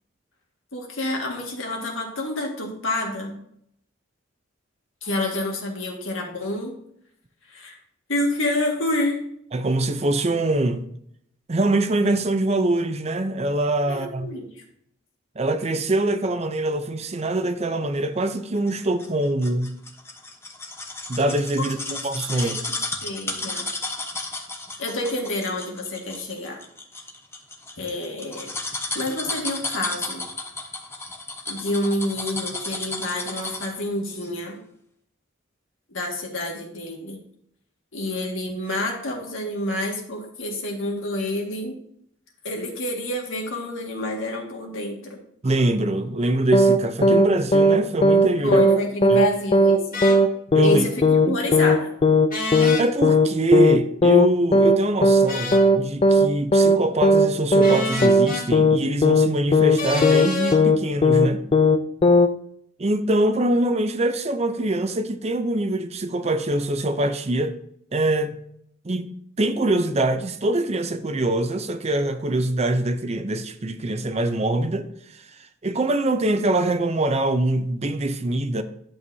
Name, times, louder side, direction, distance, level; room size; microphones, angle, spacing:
voice 1, 0.7-3.4 5.0-6.7 7.5-7.8 8.1-9.3 13.9-14.6 21.6-22.0 22.3-23.7 24.8-26.6 27.8-28.5 28.9-30.3 31.5-34.6 35.9-37.2 37.9-41.8 42.4-45.2 48.4-50.1 50.6-51.9, left 1 dB, 85° left, 1.9 m, -28 dB
voice 2, 9.5-10.9 11.5-14.3 15.4-19.8 21.1-21.8 22.0-22.6 45.4-48.6 49.1-49.2 50.5-50.9 51.3-51.4 52.8-61.4 62.8-67.5 67.9-68.4 68.8-74.9 75.6-78.6, right 1 dB, 35° right, 0.6 m, -23 dB
sound 1, 18.7-33.8 34.2-34.3, left 2 dB, 15° left, 0.9 m, -33 dB
sound 2, 46.5-46.8 47.0-47.3 47.5-47.8 48.0-48.3 48.5-48.8 49.0-49.3 49.5-49.8 50.0-50.3 50.5-50.8 51.0-51.3 51.5-51.8 52.0-52.3 52.5-52.8 53.0-53.3 53.5-53.8 54.0-54.3 54.5-54.8 55.0-55.3 55.5-55.8 56.0-56.3 56.5-56.8 57.0-57.3 57.5-57.8 58.0-58.3 58.5-58.8 59.0-59.3 59.5-59.8 60.0-60.3 60.5-60.8 61.0-61.3 61.5-61.8 62.0-62.3, left 1 dB, 30° left, 0.4 m, -16 dB
sound 3, 49.9-50.2 52.3-52.8 55.3-55.7 57.6-58.4 59.8-60.6, left 3 dB, 45° left, 2.3 m, -27 dB
11.0 x 7.2 x 2.7 m
head